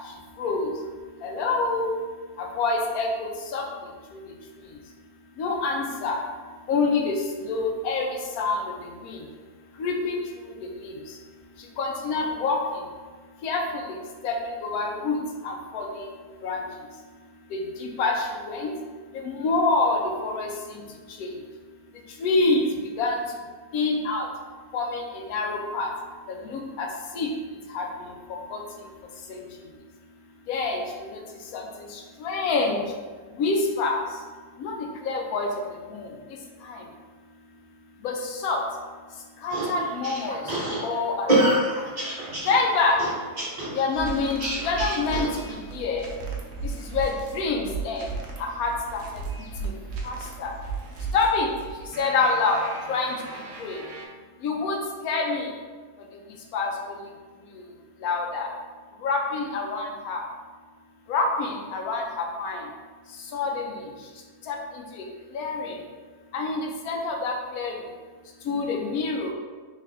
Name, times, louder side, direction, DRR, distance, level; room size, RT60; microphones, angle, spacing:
voice 1, 0.4-0.7 1.2-1.9 2.6-3.6 5.4-6.2 6.7-7.2 7.5-8.6 9.8-10.2 10.8-10.9 11.8-12.6 13.4-13.8 14.2-14.4 14.6-15.2 15.4-16.1 16.4-16.6 17.5-18.7 19.2-20.5 21.2-21.3 22.2-22.6 23.0-23.2 23.7-24.3 24.7-25.9 26.5-26.9 27.1-27.3 27.7-27.9 28.5-28.6 29.3-29.4 30.5-31.1 31.5-31.6 32.2-32.8 33.4-34.0 34.6-34.7 35.0-35.5 35.9-36.1 38.0-38.6 39.4-40.4 40.8-41.9 42.4-43.0 43.8-46.1 46.9-48.1 48.4-49.0 49.6-49.7 50.0-50.5 51.1-51.5 52.0-52.6 52.9-53.1 53.6-53.7 54.4-55.5 56.5-56.7 58.0-58.5 59.0-60.2 61.1-62.6 63.3-63.6 64.5-64.6 65.3-65.7 66.3-67.7 68.5-69.3, left 3 dB, 70° left, 1 dB, 1.1 m, -26 dB
sound 1, 39.5-45.5, right 1 dB, 30° right, 0.8 m, -26 dB
sound 2, 42.0-54.1, right 4 dB, 60° right, 0.9 m, -37 dB
3.5 x 3.4 x 3.4 m, 1.5 s
omnidirectional pair, 1.7 m